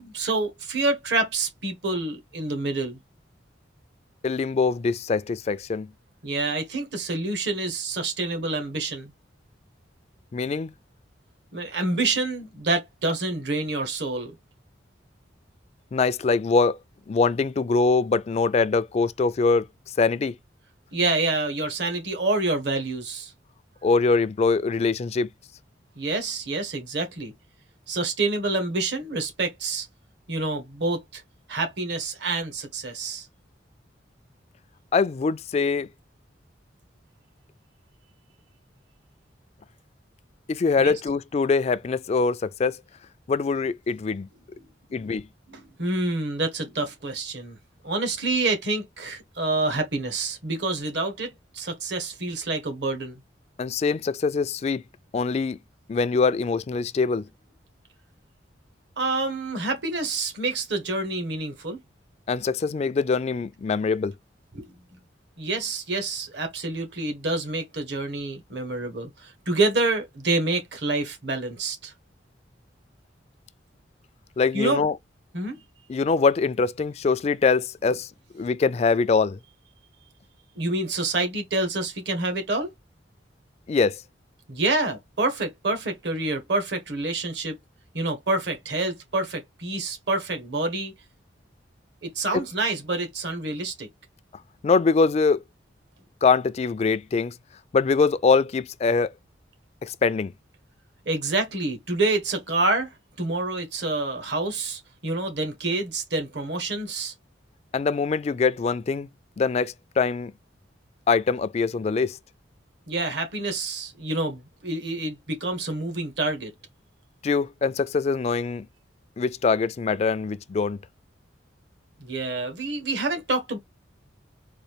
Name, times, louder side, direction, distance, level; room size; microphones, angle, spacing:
voice 1, 0.0-3.0 6.2-9.1 11.5-14.3 20.9-23.3 26.0-27.3 27.9-29.9 30.3-31.2 31.5-33.3 40.8-40.9 45.5-47.6 47.8-53.2 59.0-61.8 64.5-64.7 65.4-71.9 74.5-74.8 75.3-75.6 80.6-82.7 84.5-87.6 87.9-90.9 92.0-93.9 101.0-107.1 112.9-116.5 122.0-123.6, right 2 dB, 65° right, 1.3 m, -27 dB
voice 2, 4.2-5.9 10.3-10.7 15.9-16.8 17.1-19.7 20.0-20.4 23.8-25.3 34.9-35.9 40.5-42.8 43.3-44.3 44.9-45.3 53.6-54.8 55.1-55.6 55.9-57.2 62.3-64.1 74.4-74.9 75.9-78.1 78.3-79.4 83.7-84.0 94.6-95.4 96.2-97.3 97.7-99.1 99.8-100.3 107.7-109.1 109.4-110.3 111.1-112.2 117.2-118.7 119.2-120.8, left 4 dB, 35° left, 0.3 m, -23 dB
4.1 x 2.6 x 3.1 m
head